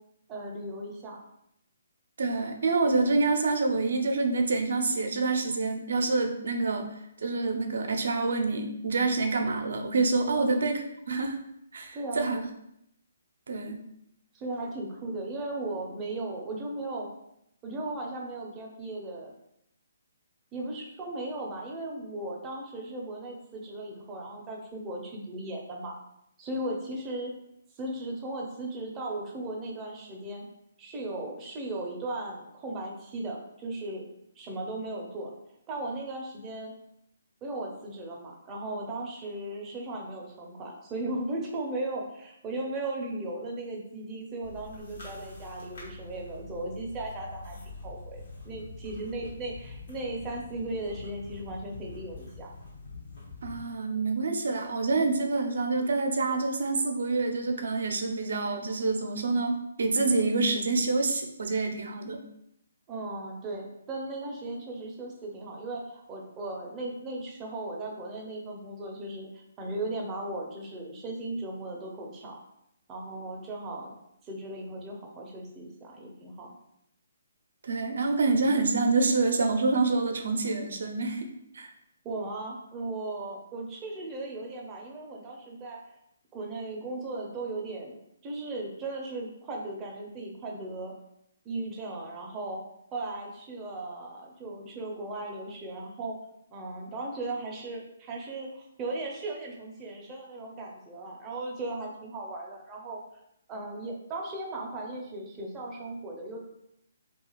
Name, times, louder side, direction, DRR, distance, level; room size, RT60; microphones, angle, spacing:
voice 1, 0.3-1.2 10.3-10.6 11.9-12.3 14.3-17.1 17.6-19.3 20.5-25.9 26.4-27.3 27.8-30.5 30.8-34.1 34.4-35.3 35.7-36.7 37.4-52.5 62.9-69.3 69.6-72.4 72.9-74.0 74.2-76.5 82.0-85.9 86.3-88.0 88.2-90.9 91.4-92.6 92.9-96.2 96.5-103.0 103.5-106.4, right 2 dB, 20° right, -1 dB, 0.6 m, -37 dB
voice 2, 2.2-6.9 7.2-11.4 11.7-12.4 13.5-13.8 53.4-62.2 77.6-81.7, right 3 dB, 70° right, 4 dB, 0.5 m, -27 dB
sound 1, 44.4-53.6, left 3 dB, 60° left, 1.1 m, -45 dB
2.3 x 2.3 x 3.0 m, 0.77 s
hypercardioid pair, 155°, 0 cm